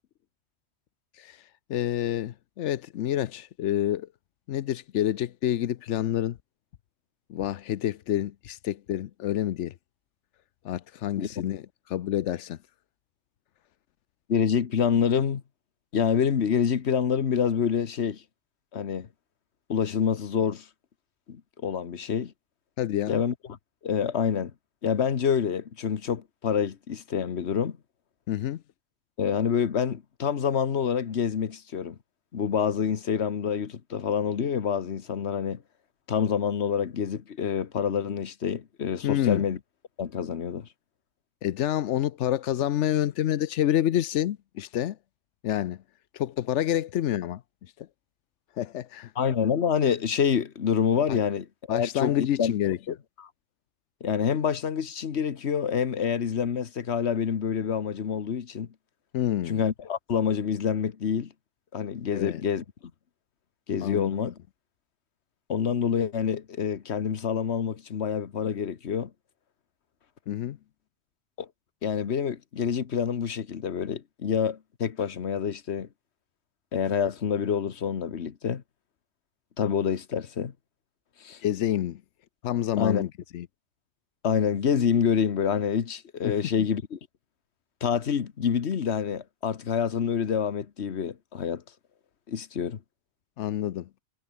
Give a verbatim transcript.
Ee, evet Miraç, e, nedir gelecekle ilgili planların, va hedeflerin, isteklerin öyle mi diyelim? Artık hangisini kabul edersen. Gelecek planlarım yani benim bir- gelecek planlarım biraz böyle şey hani ulaşılması zor olan bir şey. Hadi Ya ya. ben e, aynen. Ya bence öyle. Çünkü çok para isteyen bir durum. Hı hı. E, hani böyle ben tam zamanlı olarak gezmek istiyorum. Bu bazı Instagram'da, YouTube'da falan oluyor ya bazı insanlar hani tam zamanlı olarak gezip e, paralarını işte e, sosyal Hmm. medyadan kazanıyorlar. E tamam, onu para kazanma yöntemine de çevirebilirsin işte. Yani çok da para gerektirmiyor ama işte. Aynen ama hani şey durumu var Ba- yani eğer çok Başlangıcı için izlenmezse gerekiyor. yani hem başlangıç için gerekiyor hem eğer izlenmezsek hala benim böyle bir amacım olduğu için. Çünkü Hmm. hani asıl amacım izlenmek değil. Hani geze, Evet, gez, geziyor olmak. anladım. Ondan dolayı yani e, kendimi sağlam almak için bayağı bir para gerekiyor. Hı hı. O- Yani benim gelecek planım bu şekilde böyle ya tek başıma ya da işte eğer hayatımda biri olursa onunla birlikte. Tabii o da isterse. Gezeyim. Tam Aynen. zamanlı gezeyim. Aynen gezeyim göreyim böyle hani hiç e, şey gibi değil. Tatil gibi değil de hani artık hayatımın öyle devam ettiği bir hayat istiyorum. Anladım.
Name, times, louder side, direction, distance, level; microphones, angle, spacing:
voice 1, 1.1-4.1 4.5-6.4 7.3-9.7 10.6-12.6 22.8-23.2 28.3-28.6 39.0-39.4 41.4-45.0 45.4-45.8 46.1-47.9 48.5-49.1 51.1-51.2 51.7-52.8 59.1-59.6 62.1-62.4 63.8-64.1 70.3-70.6 81.4-82.0 82.4-83.5 86.2-86.7 93.4-93.9, left 11 dB, 90° left, 1.0 m, -28 dB
voice 2, 14.3-15.4 15.9-18.2 18.7-19.1 19.7-20.7 21.3-22.3 23.1-23.3 23.8-24.5 24.8-27.8 29.2-31.9 32.3-35.6 36.1-39.6 40.0-40.7 49.2-51.5 51.7-52.7 54.0-58.7 59.5-61.3 61.7-62.6 63.7-64.3 65.5-69.1 71.4-71.5 71.8-75.9 76.7-78.6 79.6-80.5 81.2-81.4 82.8-83.0 84.2-87.0 87.8-91.6 92.3-92.8, left 7 dB, 70° left, 1.4 m, -27 dB
omnidirectional pair, 1.2 m